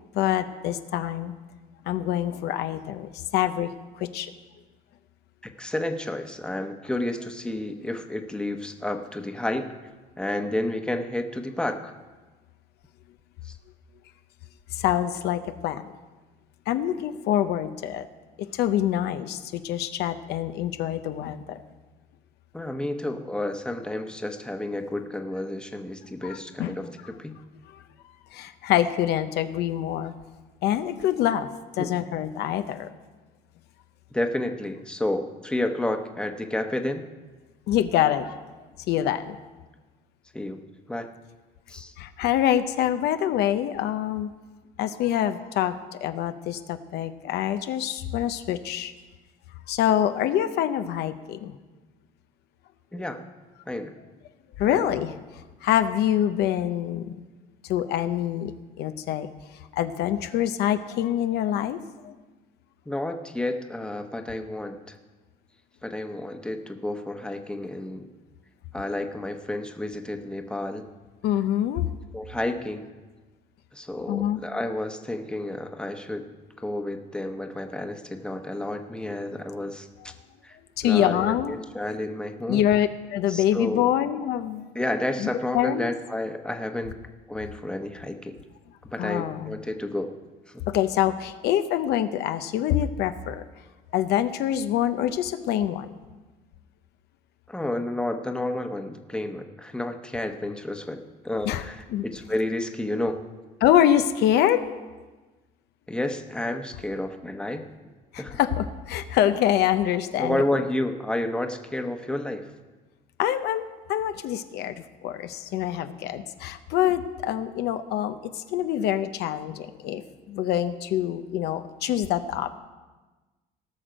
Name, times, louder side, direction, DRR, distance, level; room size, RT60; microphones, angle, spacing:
voice 1, 0.1-1.3 1.9-3.7 4.0-4.3 14.8-15.9 16.7-18.1 18.4-21.6 26.2-26.7 28.3-30.1 30.6-31.5 31.8-32.9 37.7-38.4 38.9-39.4 42.0-44.3 44.8-48.9 49.7-51.5 52.9-53.0 54.6-55.1 55.6-57.1 57.7-58.5 58.8-59.3 59.7-61.8 62.0-62.1 71.2-71.8 74.1-74.4 80.8-81.6 82.5-84.7 85.2-85.3 85.5-85.9 89.0-89.6 90.7-93.4 93.9-95.9 101.5-101.6 101.9-102.0 103.6-104.8 108.1-110.6 113.2-113.6 113.9-120.0 120.3-122.6, left 11 dB, 80° left, 9 dB, 0.6 m, -25 dB
voice 2, 5.4-9.7 10.2-11.9 13.4-13.6 22.5-27.3 31.8-31.9 34.1-37.0 40.3-40.6 40.9-41.1 41.7-41.9 52.9-53.2 53.7-53.9 54.7-54.9 62.9-65.0 65.8-68.1 68.7-70.8 72.1-72.9 73.7-76.2 76.6-80.1 80.4-80.6 80.8-82.6 83.3-83.9 84.7-86.9 87.3-88.4 88.8-90.1 90.5-90.6 97.5-103.2 105.9-107.6 108.2-108.4 110.2-112.5, left 1 dB, 5° left, 5 dB, 1.0 m, -30 dB
18.0 x 6.2 x 5.1 m, 1.2 s
cardioid pair, 110°, 17 cm